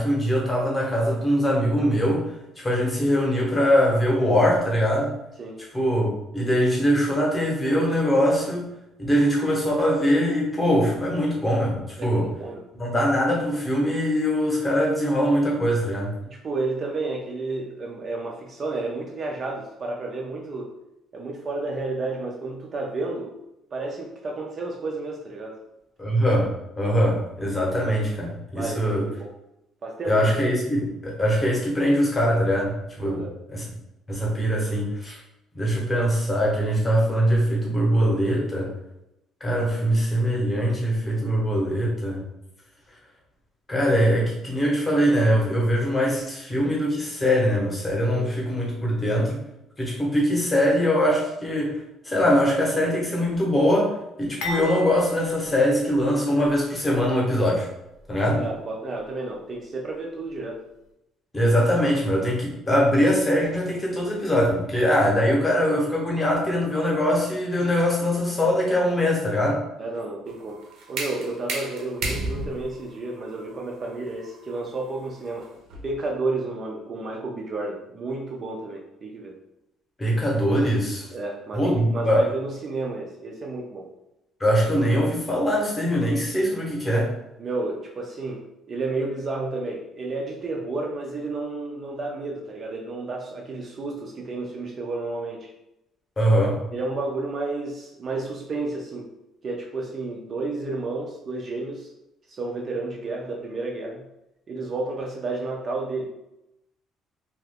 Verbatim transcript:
Um dia eu tava na casa de uns amigos meus, tipo, a gente se reuniu pra ver o War, tá ligado? Sim. Tipo, e daí a gente deixou na T V o negócio, e daí a gente começou a ver, e pô, o filme é muito bom, velho. É muito Tipo, bom, né? não dá nada pro filme e os caras desenrolam muita coisa, tá ligado? Tipo, ele também é aquele. É é uma ficção, né? Ele é muito viajado, se tu parar pra ver, é muito, é muito fora da realidade, mas quando tu tá vendo, parece que tá acontecendo as coisas mesmo, tá ligado? Aham, aham, exatamente, cara. Isso, Mas é muito bom. Faz eu tempo que eu acho que é isso que, eu acho que é isso que prende os caras, tá ligado? Tipo, não. essa, essa pira assim. Deixa eu pensar que a gente tava falando de efeito borboleta. Cara, um filme semelhante a efeito borboleta. Cara, é, é que, que nem eu te falei, né? Eu, eu vejo mais filme do que série, né? No série eu não fico muito por dentro. Porque, tipo, pique série eu acho que. Sei lá, eu acho que a série tem que ser muito boa. E, tipo, eu não gosto dessas séries que lançam uma vez por semana um episódio. Tá ligado? Ah, pode- não, eu também não. Tem que ser pra ver tudo direto. Exatamente, meu. Tem que abrir a série e já tem que ter todos os episódios. Porque, ah, daí o cara eu fico agoniado querendo ver o negócio e daí o negócio lança só daqui a um mês, tá ligado? Ah, não, não tem como. Ô, meu, eu tava vendo, eu vi um filme também esses dias, mas eu vi com a minha família, esse que lançou há pouco no cinema. Pecadores, o nome, com o Michael B. Jordan. Muito bom também, tem que ver. Pecadores? É, mas, tem, Pô, mas vai ver no cinema esse. Esse é muito bom. eu acho que eu nem ouvi falar desse filme, eu nem sei sobre o que que é. Meu, tipo assim, ele é meio bizarro também. Ele é de terror, mas ele não, não dá medo, tá ligado? Ele não dá su- aqueles sustos que tem nos filmes de terror normalmente. Aham. Ele é um bagulho mais, mais suspense, assim. Que é tipo assim, dois irmãos, dois gêmeos, que são veteranos de guerra, da Primeira Guerra. Eles voltam pra cidade natal dele.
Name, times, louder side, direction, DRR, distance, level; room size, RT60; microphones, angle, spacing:
voice 1, 0.0-5.1 5.7-8.7 9.0-12.3 12.8-16.1 26.0-29.1 30.1-33.2 33.5-33.6 34.1-35.2 35.5-38.7 39.4-42.2 43.7-49.4 49.8-57.7 58.1-58.4 61.3-69.6 80.0-81.1 81.5-82.2 84.4-87.1 96.2-96.6, equal, 15° left, -3 dB, 0.8 m, -22 dB
voice 2, 12.0-12.6 16.2-20.7 21.1-23.3 23.7-25.6 28.5-29.3 29.8-30.5 33.0-33.3 48.1-48.3 58.3-60.6 69.8-70.6 70.9-75.5 75.8-79.4 81.1-83.9 87.4-95.5 96.7-99.1 99.4-101.9 102.3-104.1 104.5-106.1, right 2 dB, 30° right, -1 dB, 0.3 m, -31 dB
sound 1, 54.4-56.6 56.9-57.1 58.0-58.1, left 1 dB, 75° left, 0.8 m, -36 dB
sound 2, 70.3-76.0, right 2 dB, 75° right, 0.6 m, -34 dB
2.7 x 2.3 x 3.4 m, 0.87 s
cardioid pair, 170°, 0 cm